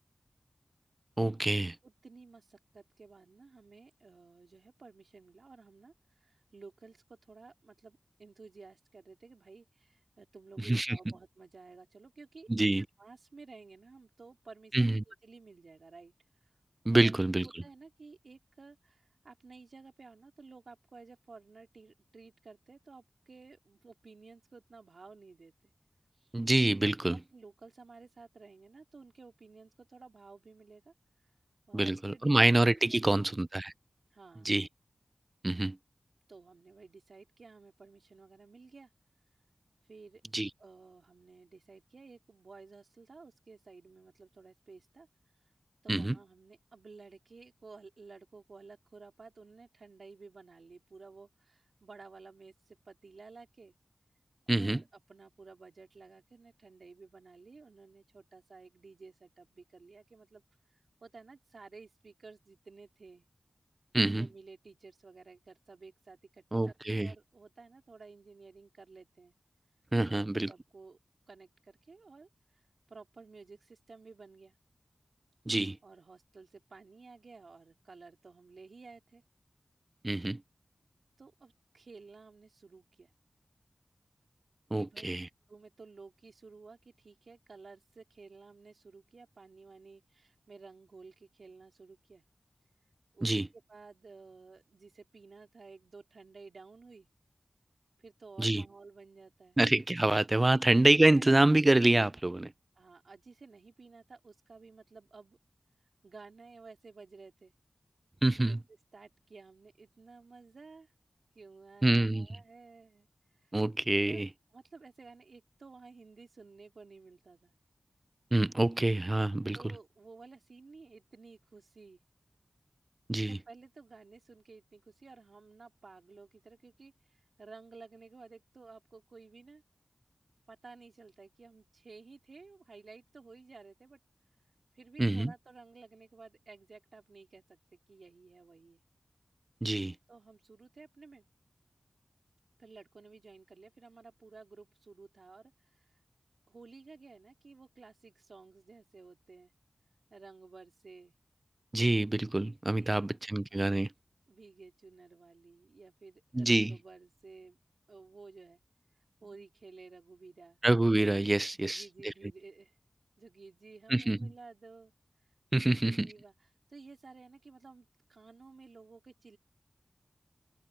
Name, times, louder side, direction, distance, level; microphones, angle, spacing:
voice 1, 1.2-1.8 10.6-11.0 12.5-12.8 14.7-15.0 16.9-17.5 26.3-27.2 31.7-33.7 34.4-34.7 35.4-35.8 40.3-40.5 45.9-46.2 54.5-54.8 63.9-64.3 66.5-67.1 69.9-70.5 75.5-75.8 80.0-80.4 84.7-85.3 93.2-93.5 98.4-98.6 99.6-102.5 108.2-108.6 111.8-112.3 113.5-114.3 118.3-119.6 123.1-123.4 135.0-135.3 139.6-139.9 151.7-153.9 156.3-156.7 160.6-162.1 163.9-164.3 165.5-166.1, right 2 dB, 35° right, 0.4 m, -26 dB
voice 2, 1.8-12.5 13.0-16.1 16.9-17.1 17.6-25.7 26.2-26.3 27.0-30.9 31.7-32.6 33.0-33.4 34.1-34.5 36.3-38.9 39.9-40.2 40.6-45.1 45.8-53.7 54.5-60.4 60.7-63.3 64.0-66.6 66.9-69.3 70.0-71.0 71.3-72.6 72.9-74.5 75.8-79.2 81.2-83.1 84.8-85.1 85.5-92.3 93.1-97.1 98.0-99.6 102.8-105.4 106.0-107.5 108.3-108.6 108.9-110.9 111.3-113.1 113.4-113.5 114.1-114.2 114.5-117.5 119.5-122.0 123.3-129.6 130.5-134.0 134.7-138.8 140.1-141.2 142.6-146.0 146.5-149.5 150.1-151.1 152.8-153.1 153.5-153.9 154.3-157.6 157.9-158.6 159.2-160.6 161.5-162.7 163.2-164.9 165.6-166.3 166.7-169.4, right 4 dB, 80° right, 4.0 m, -54 dB
cardioid pair, 45°, 0 cm